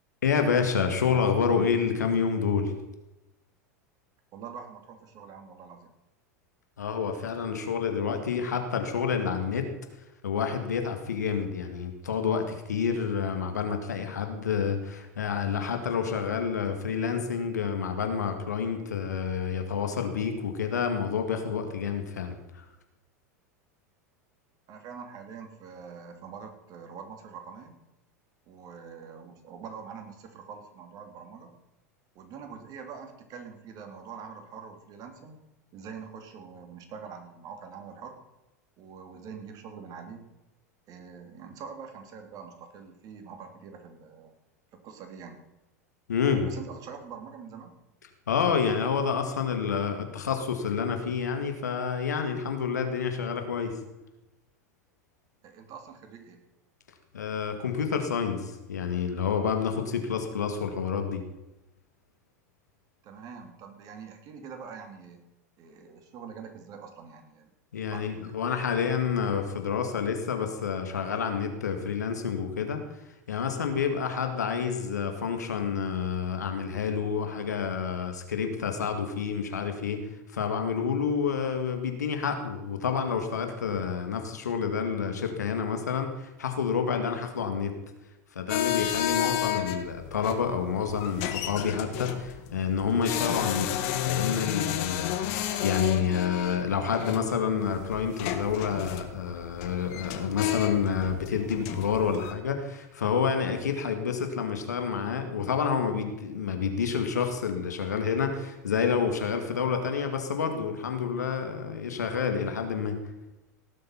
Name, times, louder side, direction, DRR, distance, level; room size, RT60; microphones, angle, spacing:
voice 1, 0.2-2.7 6.8-9.7 10.2-22.6 46.1-46.5 48.3-53.8 57.1-61.2 67.7-72.8 73.3-80.0 80.3-87.8 88.4-93.7 94.0-113.0, left 6 dB, 85° left, 6 dB, 2.2 m, -28 dB
voice 2, 4.3-5.9 24.7-27.8 28.5-31.5 32.1-35.4 35.7-38.2 38.8-40.3 40.9-44.3 44.7-45.4 46.2-47.7 55.4-56.4 63.0-65.2 65.6-67.5 67.9-68.4, right 6 dB, 45° right, 5 dB, 2.9 m, -44 dB
sound 1, 88.5-102.3, left 11 dB, 55° left, 1.7 m, -32 dB
18.0 x 7.8 x 5.8 m, 0.98 s
hypercardioid pair, 95°, 9 cm